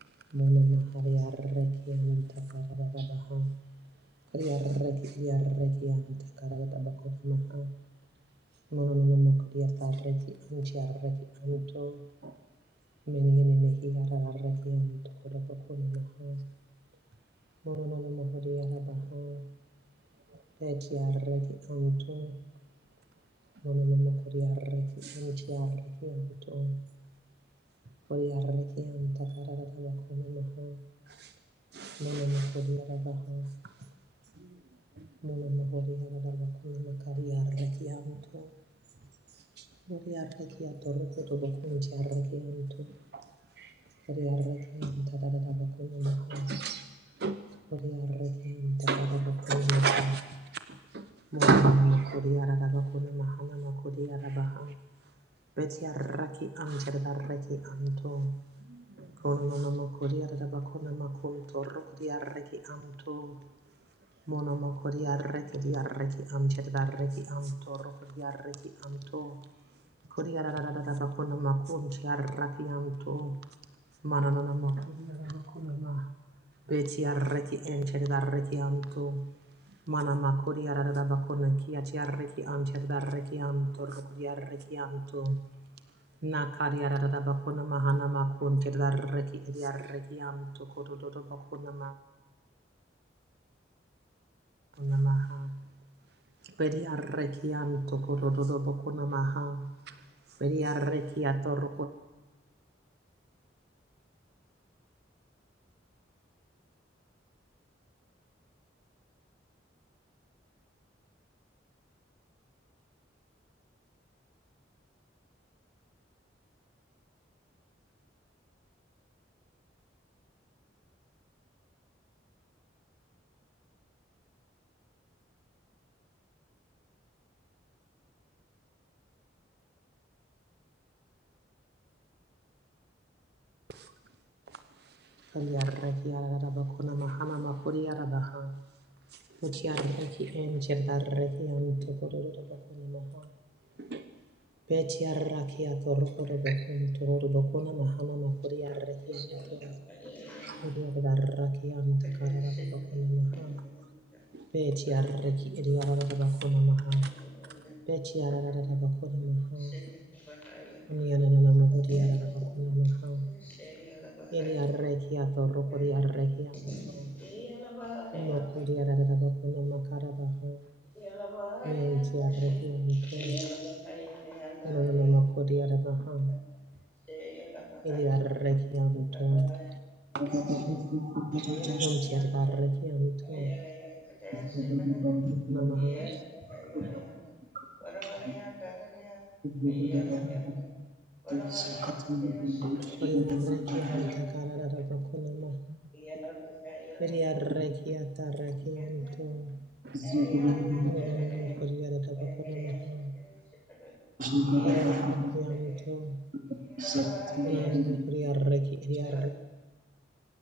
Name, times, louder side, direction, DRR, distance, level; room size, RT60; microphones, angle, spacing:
voice 1, 0.3-3.6 4.3-7.8 8.7-12.3 13.1-16.5 17.6-19.5 20.6-22.4 23.6-26.8 28.1-31.3 31.7-33.6 34.4-34.6 35.0-38.5 39.6-43.3 43.6-43.7 44.1-46.8 47.2-50.2 50.7-51.1 51.3-54.8 55.6-58.4 58.7-63.4 64.3-69.4 70.1-73.4 74.0-76.1 76.7-79.3 79.9-85.4 86.2-91.9 94.8-95.6 96.4-100.0 100.4-101.9 133.7-133.9 135.3-138.6 139.1-143.3 143.8-144.0 144.7-149.8 150.4-153.6 154.3-157.1 157.9-159.9 160.9-163.3 164.3-166.6 168.1-170.6 171.6-173.4 174.6-176.4 177.8-179.5 180.1-180.2 181.5-183.6 185.5-186.2 192.7-195.8 197.0-200.0 200.8-203.2 204.6-206.2 207.4-209.3, right 2 dB, 60° right, 10 dB, 0.9 m, -31 dB
voice 2, 149.1-150.8 152.0-153.1 153.3-154.2 154.8-155.3 156.7-157.8 158.5-158.6 159.6-160.8 161.5-162.5 163.1-164.8 165.7-168.5 170.9-172.6 172.9-175.1 176.3-176.4 177.1-178.2 179.1-179.9 180.3-180.8 181.3-182.6 183.2-185.1 185.7-187.2 187.8-189.2 189.7-190.7 191.2-193.1 193.7-194.4 194.7-194.8 195.9-197.5 198.8-199.3 200.0-201.6 202.1-202.9 203.1-203.4 203.7-204.0 204.4-205.2 205.5-205.8 206.6-207.8 208.9-209.3, equal, 10° left, -3 dB, 7.9 m, -44 dB
voice 3, 180.2-181.9 184.5-185.8 186.7-186.9 189.4-190.5 191.3-194.2 199.9-200.9 204.2-205.3 206.8-207.0 207.4-207.8, equal, 45° right, 4 dB, 2.4 m, -30 dB
24.5 x 16.5 x 8.1 m, 1.2 s
head